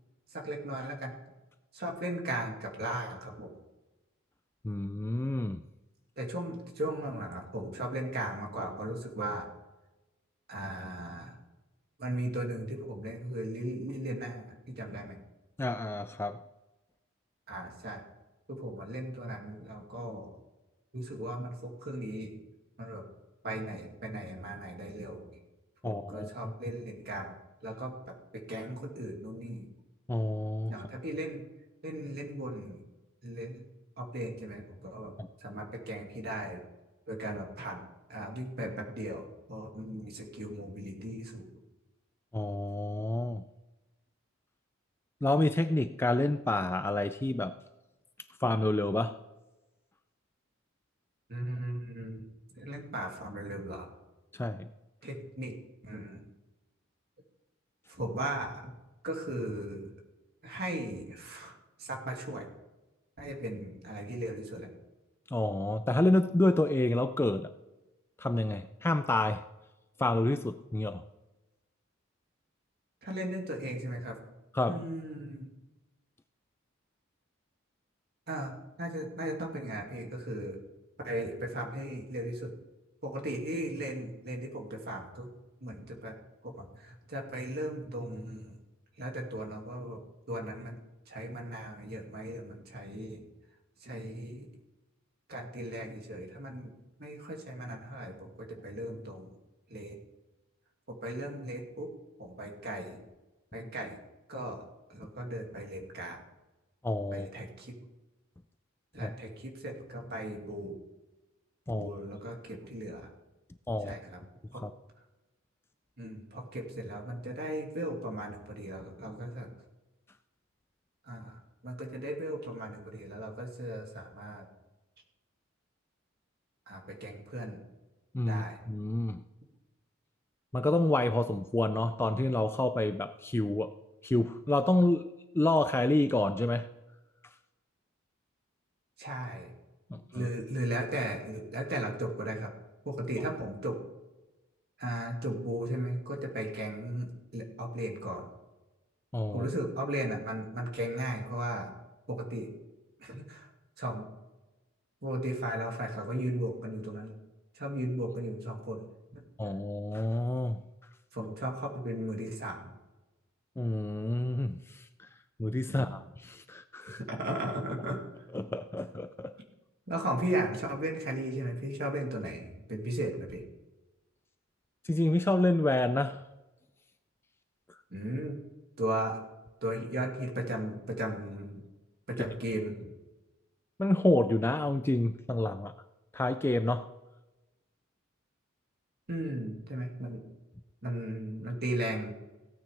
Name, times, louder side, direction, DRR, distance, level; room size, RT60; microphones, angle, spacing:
voice 1, 0.3-1.1 1.7-3.5 6.2-9.5 10.5-11.4 12.0-15.2 17.5-18.0 18.5-20.3 20.9-22.4 22.8-23.0 23.4-25.3 25.8-27.3 27.6-29.7 30.7-31.4 31.8-32.8 33.2-33.6 34.0-35.1 35.4-36.6 37.1-41.5 51.3-52.2 52.5-53.9 55.0-55.5 55.8-56.2 57.9-58.7 59.0-59.9 60.4-62.5 63.2-64.7 73.0-74.2 74.7-75.5 78.3-80.6 81.0-82.5 83.0-85.3 85.6-86.2 86.4-88.6 89.0-90.0 90.3-90.8 91.1-93.3 93.8-94.5 95.3-96.7 97.0-99.3 99.7-100.0 100.9-101.9 102.2-103.0 103.5-104.0 104.3-104.6 104.9-106.2 107.1-107.7 108.9-110.8 111.7-113.1 113.8-114.2 114.5-114.7 116.0-119.5 121.0-124.5 126.7-127.6 128.3-128.6 139.0-139.5 140.1-142.5 142.9-143.8 144.8-148.3 149.3-151.7 152.1-152.5 153.0-153.5 153.8-154.1 155.0-157.1 157.5-159.2 161.1-162.8 165.7-166.0 167.1-168.2 169.9-173.4 177.9-178.4 178.8-179.2 179.6-181.6 182.1-182.9 189.1-190.2 190.8-192.1, right 1 dB, 50° right, 1 dB, 2.3 m, -37 dB
voice 2, 4.6-5.6 15.6-16.4 25.8-26.5 30.1-30.7 35.2-35.3 42.3-43.4 45.2-47.6 48.4-49.2 54.3-54.7 65.3-67.5 68.2-69.4 70.0-71.0 74.5-74.8 106.8-107.3 109.0-109.1 111.7-111.9 113.7-114.0 114.6-114.7 128.1-129.2 130.5-133.7 134.0-136.7 139.9-140.3 149.1-149.5 159.4-160.6 163.6-165.1 165.4-167.0 168.3-169.3 174.8-176.2 183.8-185.7 186.1-186.9, left 1 dB, 10° left, 10 dB, 0.3 m, -29 dB
16.5 x 9.2 x 3.4 m, 1.0 s
head